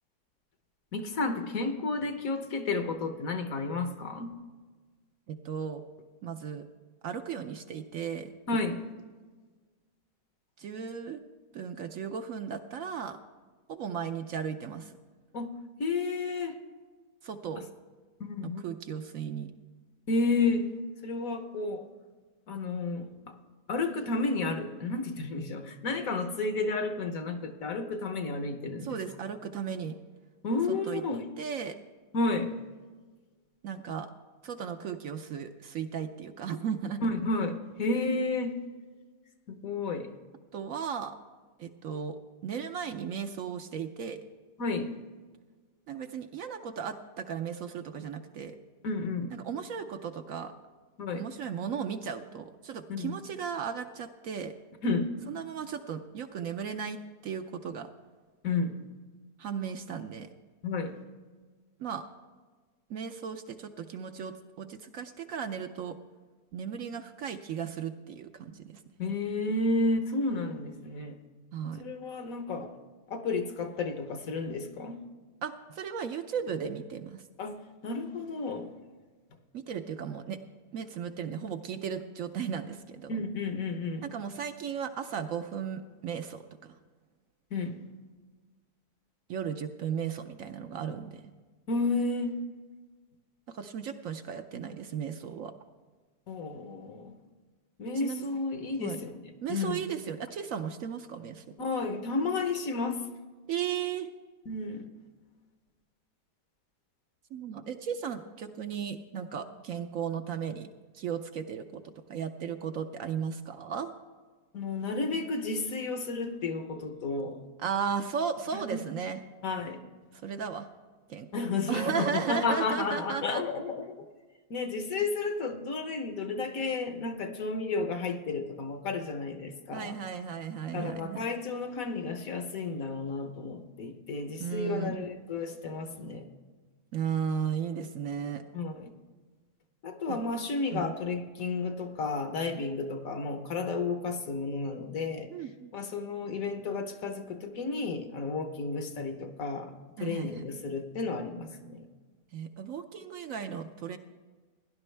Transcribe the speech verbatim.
ミキさんって健康で気をつけてることって何かありますか？えっと、まず歩くようにしていて、はい。じゅっぷんかじゅうごふんだったら、ほぼ毎日歩いてます。あ、へえ。あ、す外のうんうん。空気を吸いに。へえ。それはこう、あの、あ、歩くために歩、なんて言ったらいいんでしょう。何かのついでで歩くんじゃなくって歩くために歩いてるんそうです。ですか？歩くためにお外行っといー。て、はい。なんか、外の空気を吸う、吸いたいっていうか はいはい。へえ。すごい。あとは、えっと、寝る前に瞑想をしていて、はい。なんか別に嫌なことあったから瞑想するとかじゃなくて、うんなんか面白いこととか、うん。はい。面白いものを見ちゃうと、ちょっと気持うん。ちが上がっちゃって、うん。そのままちょっとよく眠れないっていうことがうん。判明したんで、はい。まあ、瞑想してちょっと気持ちを落ち着かしてから寝ると、眠りが深い気がするっていう感じですね。へえ、そうなんですね。それはい。はなんかアプリ使ったりとかするんですか？あ、それは YouTube で見てます。あ、なるほど。見てるっていうかもうね、目つむってるんで、ほぼ聞いてる状態なんですけど、うんうんなんかもう最近は朝ごふん瞑想とか、うんうん。夜じゅっぷん瞑想みたいなのがあるんで、うん。へえ。だから私もじゅっぷんしかやってないです、瞑想は。おー、瞑ちなみ想いいではい。すよね。瞑想いいでうん。すよね。あ、ちいさんもしてますか、瞑想。はい、たまにします。えー、うん。そうなん、え、ちいさん逆になんか健康のために気をつけてることとかやってることってありますか？あの、なるべく自炊をするっていうことと、ああー、そう、そうですね。はい。それだわ。健康。そうね、自炊するとどれにどれだけなんか調味料が入ってるとかもわかるじゃないですはいか。はいはいはいだからまあはいはい。体調の管理がしやすいんだろうなと思っていて、自う炊はなるべーくしてますね。ん。ああ、いいですね。はい。あとはまあ趣味がトうん。レッキングとかダイビングとかもう体を動かすものなので、うん。まあ、そのイベントが近づくときにあのウォーキングしたりとかトはいレーニングはいはい。するっていうのはありますね。えーウォーキング以外のトレ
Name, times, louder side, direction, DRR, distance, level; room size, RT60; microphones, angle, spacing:
voice 1, 0.9-4.4 8.5-8.8 15.3-15.5 15.8-16.6 18.2-18.6 20.1-20.7 21.0-21.9 22.5-23.3 23.7-29.0 30.4-31.2 32.1-32.5 37.0-38.6 39.5-40.1 44.6-44.9 48.8-49.3 51.0-51.3 52.9-53.2 54.8-55.1 58.4-58.8 60.6-60.9 69.0-71.2 71.8-72.7 73.1-75.0 77.4-77.6 77.8-78.7 83.1-84.1 87.5-87.8 91.7-92.4 96.3-97.2 97.8-99.8 101.6-103.0 104.5-104.9 114.5-117.4 118.5-118.8 119.4-119.8 121.3-124.0 124.5-130.0 130.7-136.3 138.5-138.9 139.8-145.3 145.7-149.7 150.0-151.9, left 3 dB, 60° left, 6 dB, 1.4 m, -32 dB
voice 2, 5.3-5.8 6.2-6.7 7.0-8.3 10.6-11.2 11.5-13.2 13.7-15.0 17.2-17.7 18.4-19.5 28.8-30.0 30.9-31.0 31.4-31.8 33.6-34.1 34.4-37.0 40.5-41.2 41.6-44.2 45.9-48.6 49.3-50.5 51.1-54.5 55.3-57.9 59.4-60.3 61.8-62.1 62.9-66.0 66.5-68.8 71.5-71.8 75.4-77.2 79.5-80.4 80.7-83.2 84.0-86.8 89.3-91.3 93.5-95.5 97.9-98.3 98.8-99.0 99.4-101.6 103.5-104.1 107.3-110.7 110.9-111.8 112.1-113.9 117.6-119.2 120.1-120.7 121.1-123.4 129.7-131.3 134.4-135.0 136.9-138.4 140.1-140.2 140.7-140.9 145.3-145.7 150.0-150.5 152.3-154.0, right 7 dB, 65° right, 7 dB, 0.9 m, -35 dB
17.0 x 11.0 x 3.3 m, 1.4 s
omnidirectional pair, 1.7 m